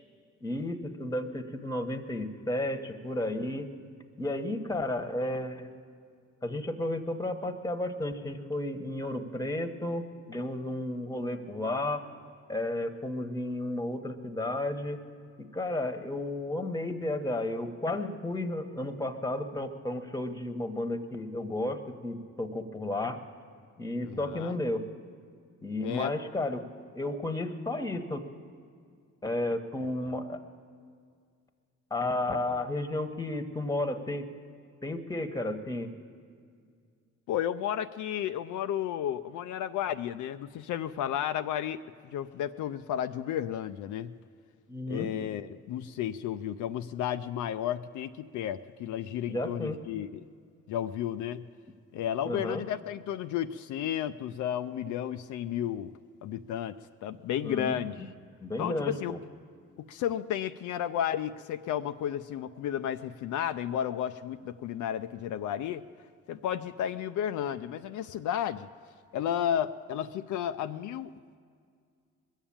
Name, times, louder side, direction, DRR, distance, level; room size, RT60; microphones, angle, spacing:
voice 1, 0.4-3.7 4.2-5.7 6.4-12.0 12.5-15.0 15.5-23.2 23.8-24.8 25.6-26.6 26.9-28.2 29.2-30.4 31.9-34.3 34.8-35.9 44.7-45.1 49.3-49.8 52.2-52.6 57.4-58.1 58.4-59.2, left 1 dB, 10° left, 7 dB, 1.1 m, -33 dB
voice 2, 24.0-24.6 25.8-26.1 37.3-41.8 42.1-44.1 44.9-50.3 50.7-51.5 51.9-55.9 56.2-58.0 58.6-59.2 59.9-65.8 66.3-68.7 69.1-71.1, left 10 dB, 75° left, 9 dB, 0.5 m, -33 dB
21.5 x 7.3 x 8.7 m, 2.2 s
cardioid pair, 90°, 30 cm